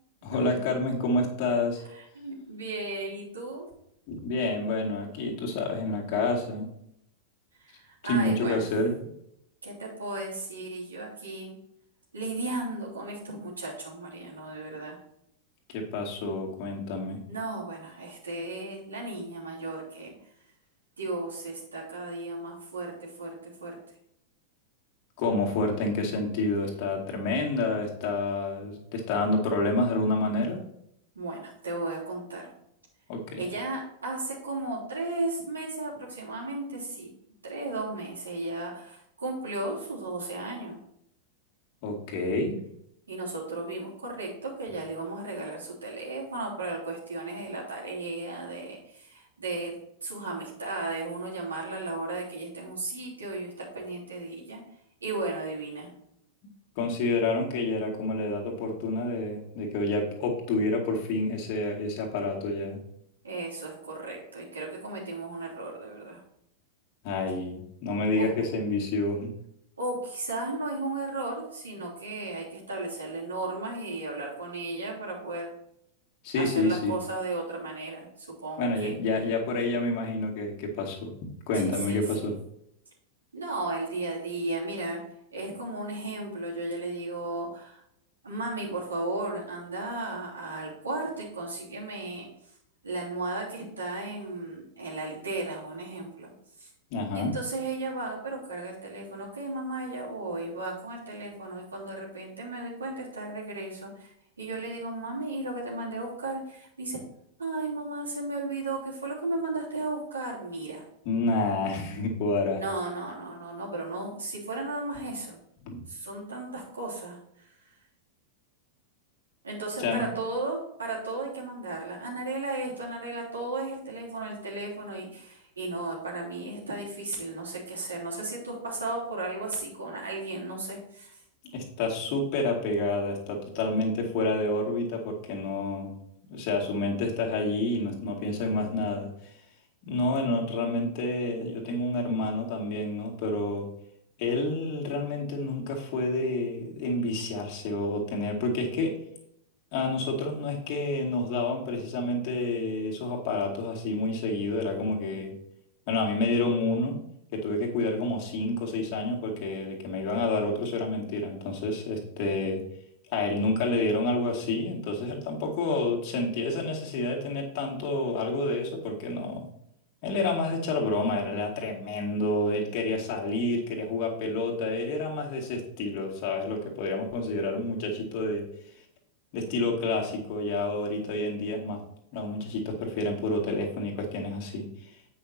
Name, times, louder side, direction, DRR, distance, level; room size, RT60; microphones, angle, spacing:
voice 1, 0.2-1.8 4.1-6.7 8.1-8.9 15.7-17.2 25.2-30.6 33.1-33.4 41.8-42.6 56.8-62.8 67.0-69.3 76.2-76.9 78.6-82.3 96.9-97.3 111.1-112.6 115.6-115.8 119.8-120.0 131.5-136.0 136.3-139.1 139.9-143.7 144.2-148.9 149.7-155.3 155.9-157.0 157.3-162.6 163.1-169.5 170.0-178.4 179.3-181.8 182.1-184.9, left 2 dB, 50° left, 0 dB, 2.2 m, -29 dB
voice 2, 1.9-3.7 7.6-8.6 9.6-11.6 12.1-15.0 17.3-20.1 21.0-23.8 31.1-32.5 33.3-37.1 37.4-40.8 43.1-54.6 55.0-55.9 63.2-66.2 68.1-68.3 69.8-75.5 76.3-79.0 81.6-82.3 83.3-85.0 85.3-87.8 88.2-92.3 92.8-96.3 96.6-96.7 97.1-104.1 104.4-107.0 107.4-110.8 112.6-115.4 115.9-117.7 119.4-131.2, right 2 dB, 80° right, -5 dB, 3.3 m, -35 dB
8.5 x 5.7 x 4.3 m, 0.74 s
figure-of-eight pair, 95°, 0 cm